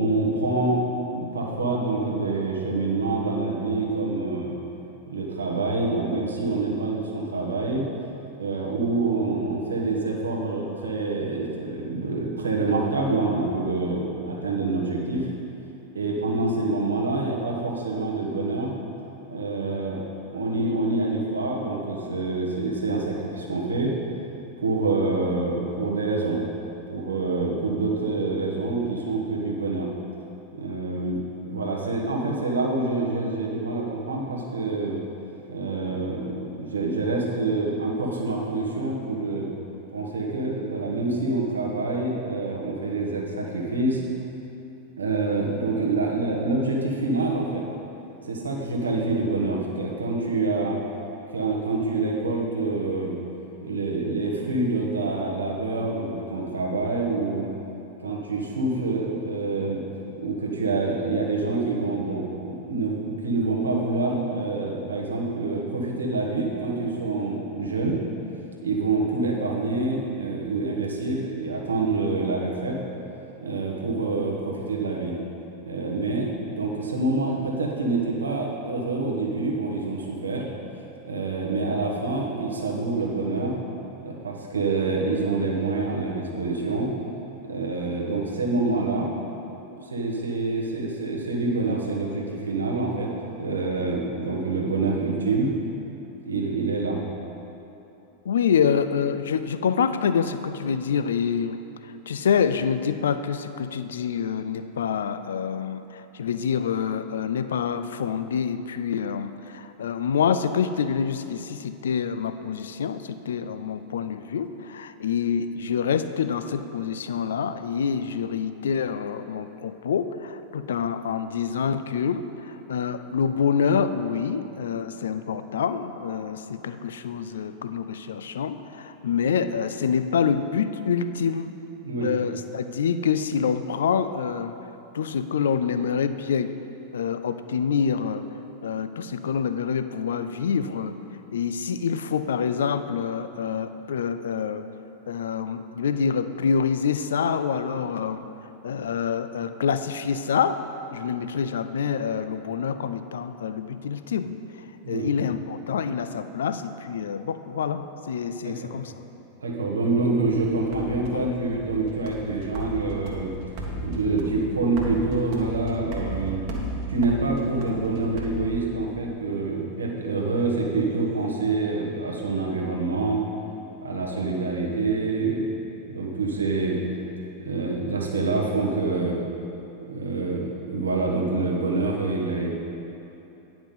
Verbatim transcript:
On prend parfois donc, des cheminements dans la vie comme euh, le travail, même si on n'est pas de son travail, euh, où on fait des efforts très, très remarquables pour euh, atteindre un objectif. Et pendant ces moments-là, il n'y a pas forcément de bonheur. Euh, on n'y on y arrive pas, donc c'est, c'est un sacrifice qu'on fait pour, euh, pour des raisons, pour, euh, pour d'autres raisons qui sont que du bonheur. Euh, voilà, c'est, en fait, c'est là où j'ai du mal à comprendre parce que euh, je, je reste encore sur ma position pour penser que voilà, même si on travaille, euh, on fait des sacrifices. Euh, donc la, la, l'objectif final, en fait, c'est ça que je qualifie de bonheur. Quand tu, as, quand, quand tu récoltes euh, les, les fruits de ta labeur, de ton travail, ou quand tu souffles, euh, ou que tu as, il y a des gens qui, vont, ne, qui ne vont pas vouloir, euh, par exemple, profiter de la vie quand ils sont jeunes, ils vont tout épargner euh, ou investir et attendre la retraite euh, pour euh, profiter de la vie. Euh, mais donc ce moment, peut-être qu'ils n'étaient pas heureux au début, bon, ils ont souffert, euh, mais à la fin, ils savourent le bonheur euh, parce qu'ils ont les moyens à leur disposition. Euh, donc ces moments-là, c'est, c'est, c'est, c'est, c'est du bonheur, c'est l'objectif final en fait. Euh, donc le bonheur ultime, il, il est là. Oui, euh, euh, je, je comprends très bien ce que tu veux dire et tu sais, je ne dis pas que ce que tu dis euh, n'est pas, euh, je veux dire, euh, euh, n'est pas fondé. Et puis, euh, euh, moi, ce que je t'ai donné juste ici, c'était euh, ma position, c'était euh, mon point de vue. Et je reste dans cette position-là et je réitère euh, mon propos tout en, en disant que euh, le bonheur, oui, euh, c'est important, euh, c'est quelque chose que nous recherchons, mais euh, ce n'est pas le but ultime. Euh, c'est-à-dire que si l'on prend euh, tout ce que l'on aimerait bien euh, obtenir, euh, tout ce que l'on aimerait bien pouvoir vivre, et s'il faut par exemple, euh, euh, euh, je veux dire, prioriser ça ou alors euh, euh, classifier ça, je ne mettrai jamais euh, le bonheur comme étant euh, le but ultime. Euh, il est important, il a sa place, et puis euh, bon, voilà, c'est, c'est, c'est comme ça. D'accord, donc je comprends bien toi, tu, tu as des gens euh, qui prônent plutôt, voilà, euh, tu n'es pas pour le bonheur égoïste, en fait, euh, être heureuse et plutôt penser à son environnement, à la solidarité, donc tous ces euh, aspects-là font que, euh, voilà, donc le bonheur, il est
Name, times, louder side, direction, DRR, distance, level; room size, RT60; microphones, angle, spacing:
voice 1, 0.0-4.6 5.1-7.9 8.4-15.3 15.9-18.7 19.3-20.0 20.3-23.9 24.6-26.5 26.9-29.9 30.5-35.0 35.5-39.5 39.9-44.0 45.0-47.6 48.2-50.8 51.3-53.2 53.6-57.5 58.0-59.8 60.2-68.0 68.6-72.8 73.4-75.2 75.7-80.4 81.0-83.6 84.0-86.9 87.4-89.1 89.8-93.1 93.4-95.5 96.2-97.0 131.8-132.1 154.8-155.1 158.4-158.7 159.4-163.3 163.7-166.4 166.9-173.2 173.8-175.5 175.8-176.8 177.4-179.2 179.9-182.5, right 3 dB, 75° right, -2 dB, 1.3 m, -26 dB
voice 2, 98.3-131.5 132.0-134.6 134.9-136.6 136.9-138.2 138.6-141.0 141.3-144.7 145.1-148.3 148.6-150.6 150.9-154.4 154.9-158.9 161.1-161.2, left 7 dB, 65° left, 11 dB, 0.4 m, -26 dB
sound 1, 160.3-169.1, right 1 dB, 50° right, 1.4 m, -35 dB
9.9 x 6.0 x 5.4 m, 2.9 s
figure-of-eight pair, 90°, 0 cm